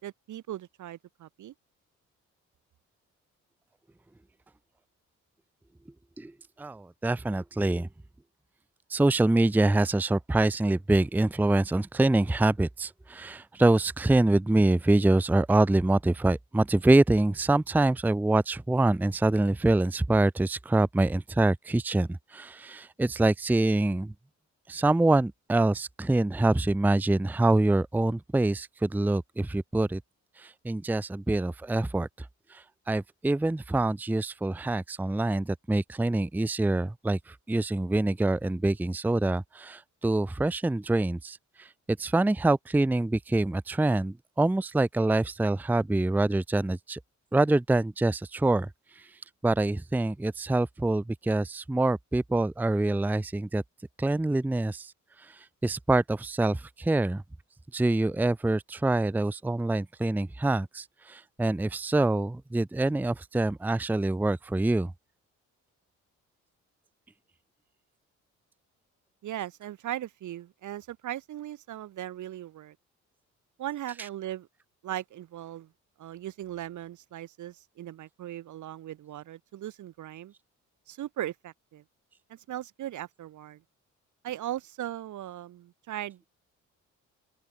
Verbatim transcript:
that people to try to copy? Oh, definitely. Social media has a surprisingly big influence on cleaning habits. Those clean with me videos are oddly motivi- motivating. Sometimes I watch one and suddenly feel inspired to scrub my entire kitchen. It's like seeing someone else clean helps you imagine how your own place could look if you put it in just a bit of effort. I've even found useful hacks online that make cleaning easier, like using vinegar and baking soda to freshen drains. It's funny how cleaning became a trend, almost like a lifestyle hobby rather than a, j- rather than just a chore. But I think it's helpful because more people are realizing that the cleanliness is part of self-care. Do you ever try those online cleaning hacks? And if so, did any of them actually work for you? Yes, I've tried a few, and surprisingly, some of them really work. One hack I live like involved uh, using lemon slices in the microwave along with water to loosen grime. Super effective and smells good afterward. I also um, tried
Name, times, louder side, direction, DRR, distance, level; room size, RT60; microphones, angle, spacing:
voice 1, 0.0-1.5 69.2-72.7 73.6-74.5 74.8-75.7 76.0-80.3 80.9-81.8 82.3-83.6 84.2-86.2, right 12 dB, 75° right, 3.4 m, -38 dB
voice 2, 6.6-7.9 8.9-24.1 24.7-30.0 30.4-32.1 32.5-41.7 42.0-47.0 47.3-48.7 49.0-49.1 49.4-53.6 54.0-54.9 55.2-57.2 57.7-64.9, right 2 dB, 5° right, 0.6 m, -25 dB
open air
cardioid pair, 90°, 30 cm